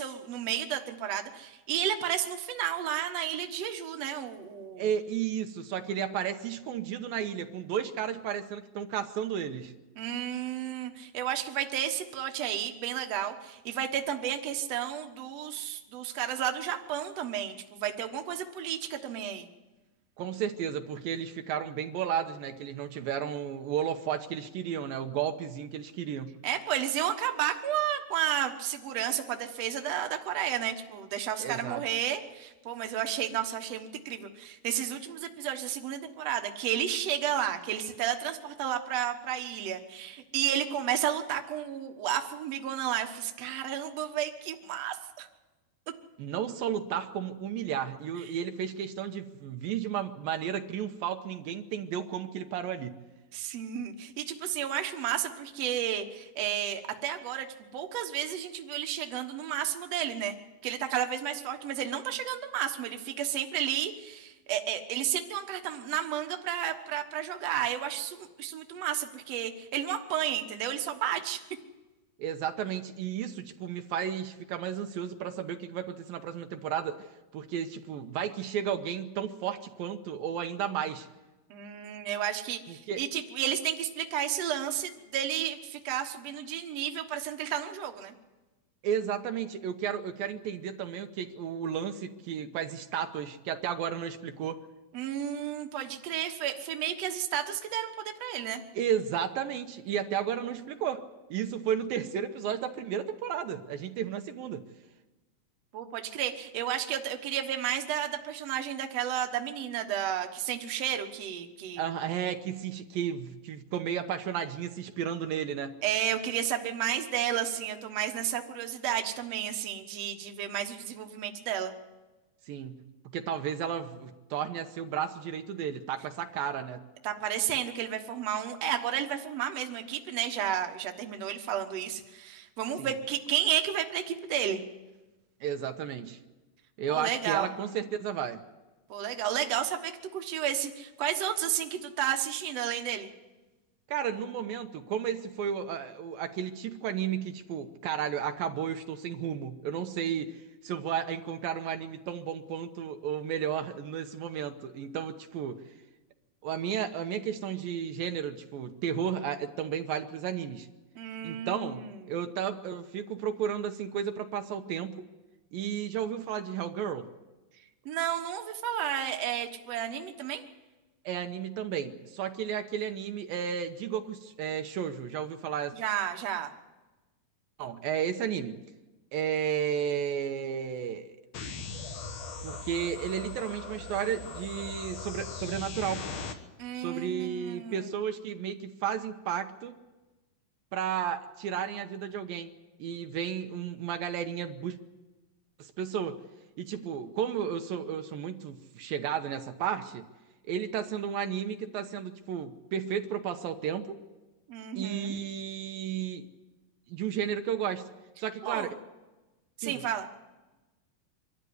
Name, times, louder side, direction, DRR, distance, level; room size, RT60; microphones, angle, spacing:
voice 1, 0.0-4.9 10.0-19.5 26.4-45.3 48.3-48.4 53.3-57.5 57.7-60.4 60.6-71.4 81.5-88.1 94.9-98.6 105.7-111.8 115.8-121.7 127.0-134.6 136.9-137.5 138.9-143.1 161.0-162.1 167.9-170.4 175.7-176.5 186.6-187.8 204.5-205.2 208.4-208.7 209.6-210.1, right 10 dB, 55° right, 5 dB, 2.0 m, -32 dB
voice 2, 4.8-9.7 20.2-26.4 31.4-31.8 46.2-53.0 72.2-77.1 77.3-81.1 82.7-83.0 88.8-94.6 98.7-101.1 101.3-104.6 111.8-115.7 122.5-122.8 123.1-126.8 132.8-132.9 135.4-136.2 136.8-138.4 143.9-155.6 156.4-160.7 161.2-161.8 162.1-165.0 165.5-167.1 171.1-175.7 177.6-178.6 179.1-181.1 182.4-186.1 186.7-189.8 190.7-192.5 192.8-194.8 195.6-196.2 196.6-200.1 200.5-204.0 204.8-206.3 206.9-207.9 208.2-208.7 209.6-209.8, right 9 dB, 80° right, 6 dB, 2.6 m, -33 dB
sound 1, 181.3-186.3, left 4 dB, 60° left, 2.1 m, -39 dB
24.0 x 13.0 x 9.5 m, 1.1 s
omnidirectional pair, 4.2 m